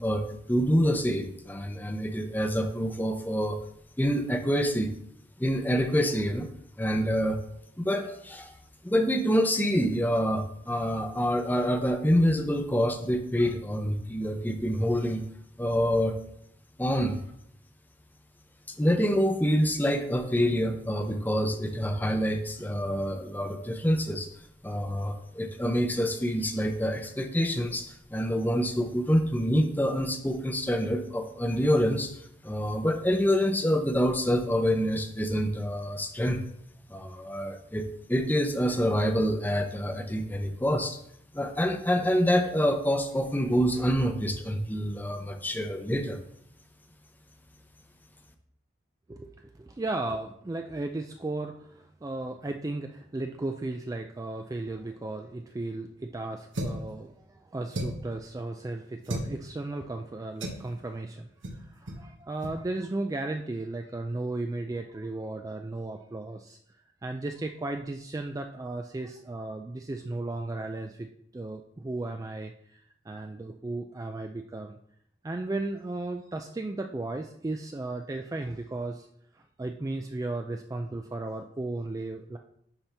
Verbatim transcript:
uh, to do the same, and, and it is as a proof of uh, inadequacy, inadequacy, you know. And uh, but but we don't see uh, uh, are, are, are the invisible cost they paid on ke- uh, keeping holding uh, on. Letting go feels like a failure uh, because it uh, highlights uh, a lot of differences. Uh, it uh, makes us feel like the expectations and the ones who couldn't meet the unspoken standard of endurance. Uh, but endurance uh, without self-awareness isn't uh, strength. Uh, it, it is a survival at, uh, at any cost. Uh, and, and, and that uh, cost often goes unnoticed until uh, much uh, later. Yeah, like at its core, uh, I think let go feels like a failure because it feel it asks uh, us to trust ourselves without external conf- uh, like confirmation. Uh, there is no guarantee, like uh, no immediate reward or no applause, and just a quiet decision that uh, says uh, this is no longer aligns with uh, who am I and who am I become. And when uh, trusting that voice is uh, terrifying because it means we are responsible for our own life.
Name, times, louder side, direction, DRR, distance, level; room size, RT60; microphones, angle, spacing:
voice 1, 0.0-3.6 4.0-4.9 5.4-6.5 6.8-7.4 7.8-8.5 8.8-15.2 15.6-16.2 16.8-17.2 18.8-24.3 24.6-36.4 36.9-41.0 41.3-46.2, equal, 10° left, 5 dB, 0.7 m, -26 dB
voice 2, 49.1-66.6 67.0-71.1 71.3-74.8 75.2-79.1 79.3-82.4, right 2 dB, 20° right, 5 dB, 0.3 m, -35 dB
sound 1, 56.5-56.9 57.7-58.1 59.0-59.3 60.4-60.7 61.4-61.6 61.9-62.0 62.4-62.6, right 1 dB, 85° right, 1.2 m, -34 dB
11.5 x 4.3 x 3.4 m, 0.71 s
head